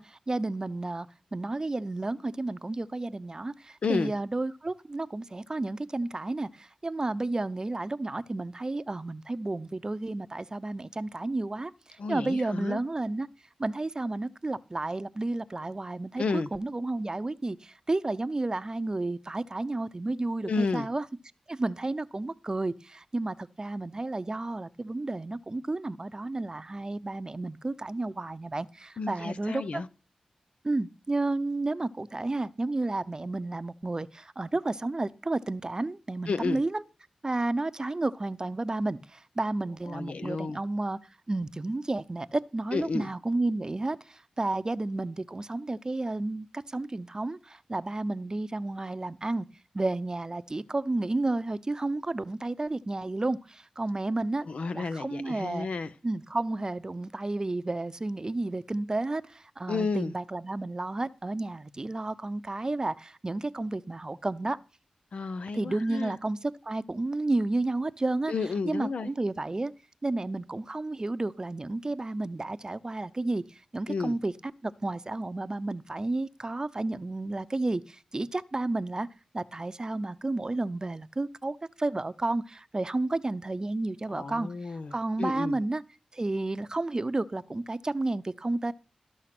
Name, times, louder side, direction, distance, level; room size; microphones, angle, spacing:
voice 1, 0.0-13.3 13.6-21.0 21.5-29.8 30.6-36.8 37.2-41.0 41.3-49.5 49.7-54.4 54.7-55.7 56.0-64.6 65.5-68.3 68.7-69.7 70.0-74.3 74.6-79.1 79.3-84.5 84.9-85.8 86.1-88.7, right 2 dB, 35° right, 0.7 m, -31 dB
voice 2, 3.8-4.1 12.0-12.8 16.2-16.5 20.4-20.9 29.0-29.9 36.3-36.6 39.9-40.6 42.7-43.1 54.5-55.9 59.7-60.1 65.1-66.2 68.3-69.1 73.9-74.1 84.1-85.6, left 4 dB, 70° left, 0.7 m, -31 dB
13.0 x 6.3 x 6.0 m
cardioid pair, 50°, 2 cm